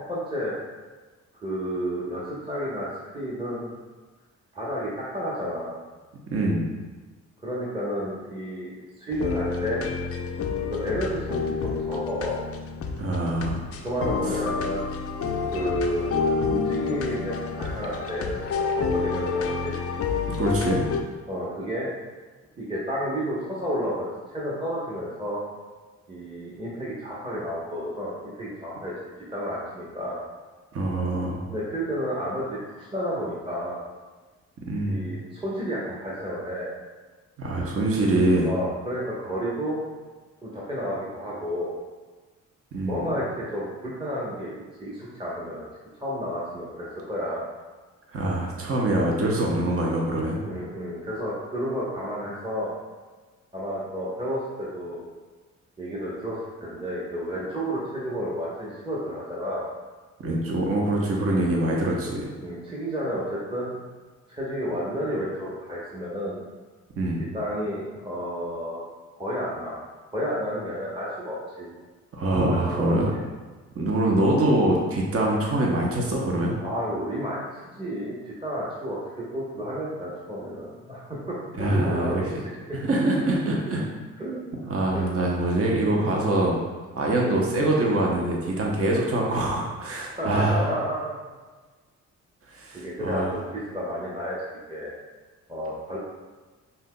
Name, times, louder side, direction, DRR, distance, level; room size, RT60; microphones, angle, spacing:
voice 1, 0.1-0.5 1.4-3.7 4.5-5.7 7.4-9.8 10.7-12.4 13.8-14.9 15.5-19.7 21.3-21.9 22.5-25.4 26.1-30.2 31.5-33.8 34.8-36.7 38.4-39.8 40.4-41.8 42.8-45.7 46.0-47.4 50.4-52.7 53.5-55.1 55.8-59.6 61.5-61.7 62.4-63.8 64.3-66.4 67.2-68.8 69.1-69.7 70.1-71.7 72.5-73.2 76.6-82.3 84.2-84.4 84.9-85.1 87.2-87.5 90.2-91.2 92.7-94.4 94.7-94.9 95.5-96.0, equal, 15° right, -7 dB, 1.1 m, -31 dB
voice 2, 6.3-6.7 13.0-13.6 20.4-20.8 30.7-31.4 34.7-35.2 37.4-38.5 42.7-43.1 48.1-50.4 60.2-62.3 67.0-67.2 72.1-73.1 73.8-76.6 81.6-82.3 82.8-83.8 84.6-86.6 87.0-90.7 92.5-93.3, right 1 dB, 35° right, -2 dB, 0.9 m, -24 dB
sound 1, 9.1-21.0, left 5 dB, 40° left, 0.5 m, -29 dB
5.6 x 2.8 x 2.2 m, 1.3 s
hypercardioid pair, 50°, 37 cm